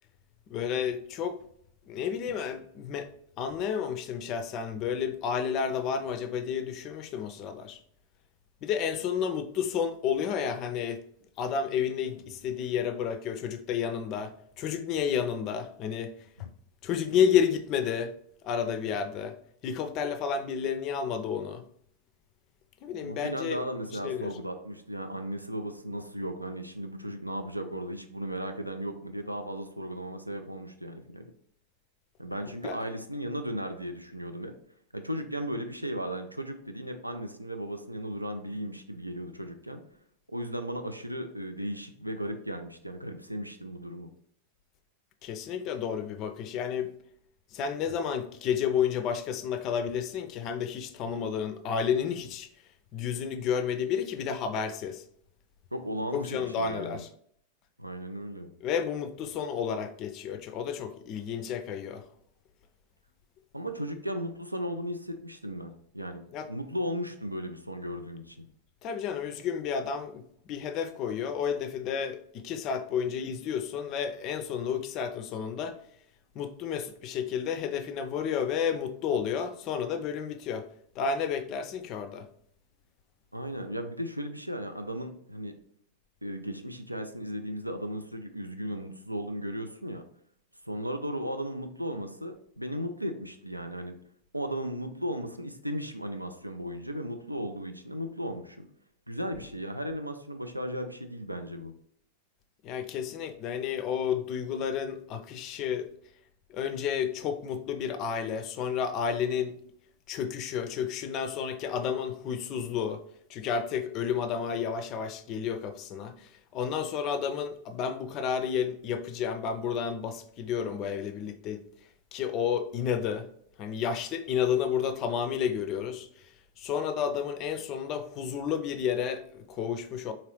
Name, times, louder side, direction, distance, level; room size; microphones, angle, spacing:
voice 1, 0.5-1.4 1.9-3.1 3.4-7.8 8.6-11.0 11.4-14.3 14.6-16.1 16.4-16.5 16.8-18.1 18.4-19.4 19.6-21.6 22.8-23.6 24.0-24.3 32.5-32.8 45.2-46.9 47.5-52.5 52.9-55.0 56.1-57.1 58.6-62.0 66.3-66.5 68.8-75.8 76.3-80.7 81.0-82.3 102.6-105.9 106.5-109.6 110.1-113.0 113.3-121.6 122.1-123.3 123.6-130.1, left 7 dB, 40° left, 0.4 m, -31 dB
voice 2, 23.0-31.3 32.2-34.5 34.9-39.8 40.3-44.1 55.7-57.0 57.8-58.5 63.5-68.5 83.3-85.5 86.2-90.0 90.7-94.0 94.3-98.7 99.1-101.7, equal, 90° right, 0.4 m, -36 dB
3.8 x 2.8 x 3.0 m
figure-of-eight pair, 90°, 0 cm